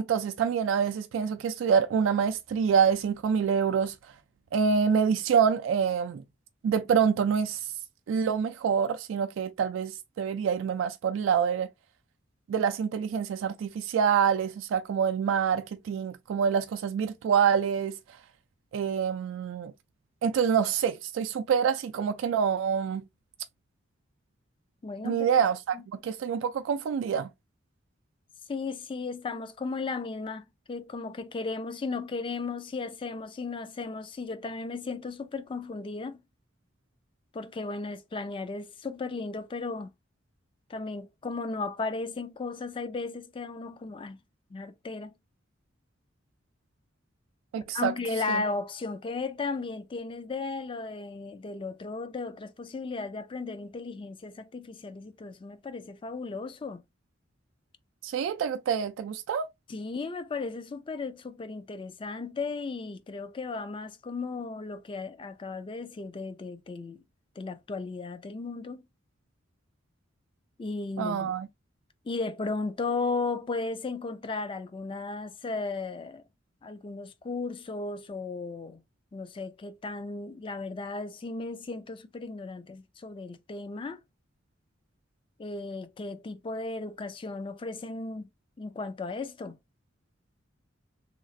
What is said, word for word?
Entonces también a veces pienso que estudiar una maestría de cinco mil euros en edición eh, de pronto no es lo mejor, sino que tal vez debería irme más por el lado de, de las inteligencias artificiales, o sea, como del marketing, como de las cosas virtuales. em, entonces, no sé, estoy súper así como que no, Bueno, ni pero idea, o sea, como que estoy un poco confundida. sí, sí, estamos como en la misma, que como que queremos y no queremos, y hacemos y no hacemos, y yo también me siento súper confundida, porque bueno, es planear es súper lindo, pero también como no aparecen cosas, hay veces queda uno como, ay, una artera. Exacto, Aunque sí. la opción que también tienes de lo de, del otro, de otras posibilidades de aprender inteligencias artificiales y todo eso me parece fabuloso. ¿Sí? ¿Te, te, te gusta? Sí, me parece súper, súper interesante y creo que va más como lo que a- acabas de decir de, de, del- de la actualidad del mundo y, Ay, y de pronto puedes encontrar algunas, eh, algunos cursos o no sé qué tan, la verdad sí me siento súper ignorante sobre el tema, eh, qué tipo de educación ofrecen en cuanto a esto.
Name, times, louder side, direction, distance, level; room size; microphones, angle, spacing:
voice 1, 0.0-3.9 4.5-6.2 6.6-7.6 8.1-11.7 12.5-18.0 18.7-19.7 20.2-23.0 25.0-25.8 26.0-27.3 47.5-47.9 48.3-48.4 58.0-59.5 71.0-71.5, right 7 dB, 85° right, 0.3 m, -26 dB
voice 2, 24.8-25.3 25.7-25.8 28.5-36.2 37.3-39.9 40.7-44.2 44.5-45.1 47.7-56.8 59.7-67.0 67.4-68.9 70.6-71.3 72.1-76.2 76.6-78.8 79.1-84.0 85.4-88.3 88.6-89.6, left 3 dB, 25° left, 0.3 m, -35 dB
2.9 x 2.4 x 2.5 m
head